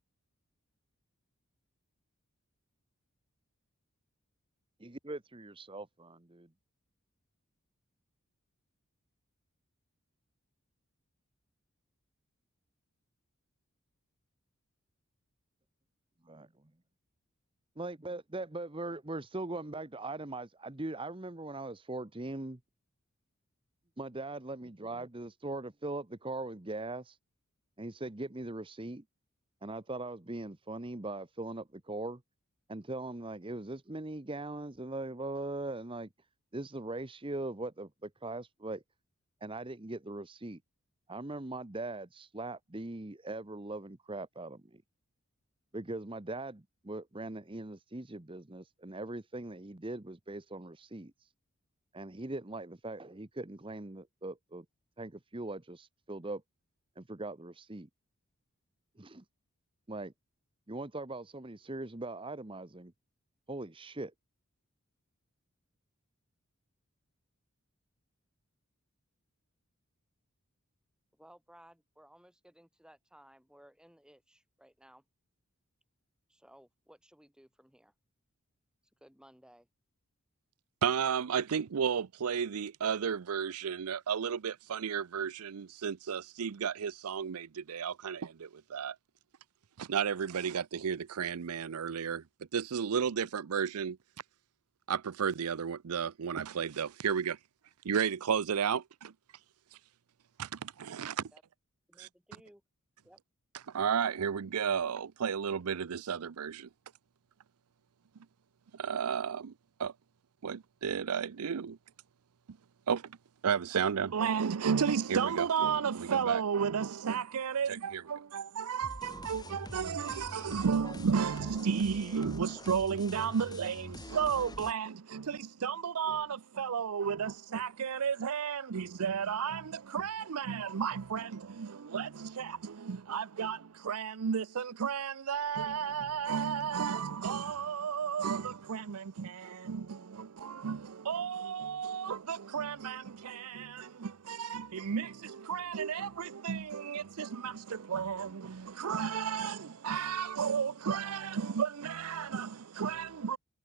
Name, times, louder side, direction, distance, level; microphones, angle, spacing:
voice 1, 4.8-6.5 16.3-16.5 17.8-22.6 24.0-27.2 27.8-29.0 29.6-32.2 32.7-36.1 36.5-38.8 39.4-40.6 41.1-44.8 45.7-51.3 51.9-54.6 55.0-56.4 57.0-57.9 59.0-59.2 59.9-60.1 60.7-62.9 63.5-64.1, right 2 dB, 25° right, 1.0 m, -40 dB
voice 2, 71.1-75.0 76.3-77.9 79.0-79.7 101.2-101.4 101.9-102.6 103.0-103.2, equal, 5° right, 4.2 m, -59 dB
voice 3, 80.8-89.0 89.8-92.2 92.5-94.0 94.9-97.4 97.8-99.1 100.4-101.2 102.0-102.1 103.7-106.7 108.7-109.5 109.8-109.9 110.4-111.8 112.9-113.1 113.4-153.4, right 7 dB, 80° right, 0.5 m, -33 dB
sound 1, 118.8-124.7, left 1 dB, 20° left, 2.6 m, -46 dB
head